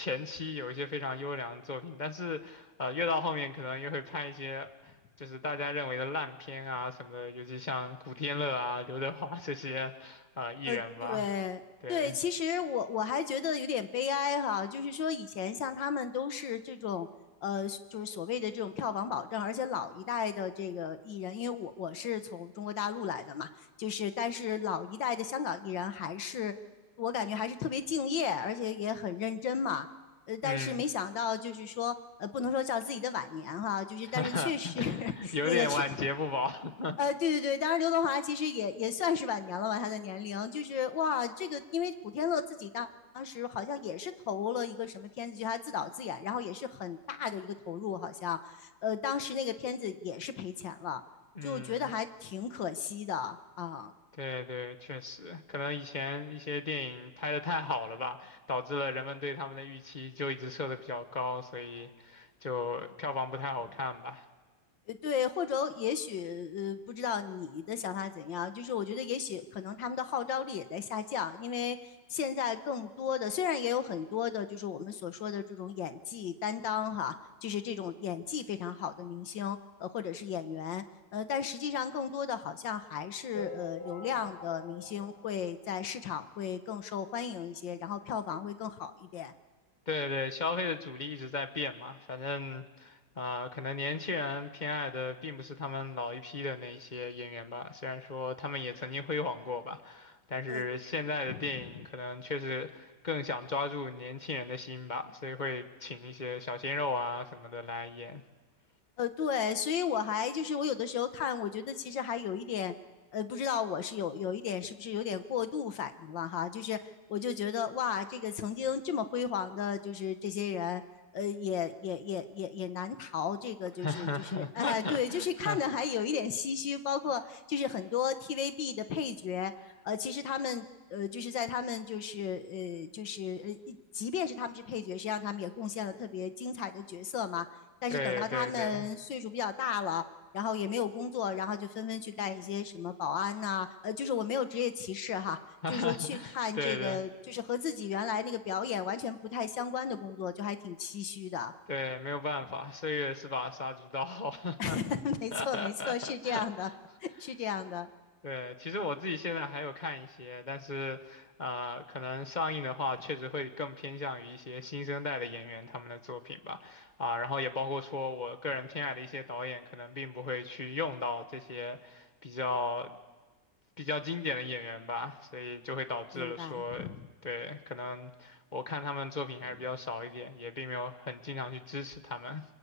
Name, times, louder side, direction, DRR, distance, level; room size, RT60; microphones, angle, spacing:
voice 1, 0.0-4.9 5.2-11.3 11.8-12.2 30.4-30.8 34.1-37.0 51.3-51.9 54.2-64.2 89.9-108.2 123.8-125.6 137.9-138.9 145.6-147.0 151.7-154.8 155.3-156.7 158.2-173.0 173.8-176.9 177.2-182.4, left 3 dB, 30° left, 9 dB, 1.0 m, -36 dB
voice 2, 10.7-11.6 11.9-17.1 17.4-23.5 23.8-26.5 27.0-29.9 30.3-36.1 37.0-42.9 43.1-51.0 51.4-53.9 64.9-71.8 72.1-77.2 77.4-80.8 81.1-89.3 100.5-100.6 101.3-101.7 109.0-112.7 113.1-116.8 117.1-120.8 121.1-129.5 129.8-137.5 137.8-140.0 140.3-145.4 145.7-151.5 154.6-156.7 157.0-157.9 176.1-177.1, left 8 dB, 85° left, 10 dB, 1.8 m, -34 dB
sound 1, 83.3-86.2 86.7-86.8 87.0-87.1 87.4-87.5 88.4-88.5 88.9-89.0, left 5 dB, 70° left, 3.4 m, -44 dB
28.0 x 23.5 x 8.3 m, 1.3 s
omnidirectional pair, 1.9 m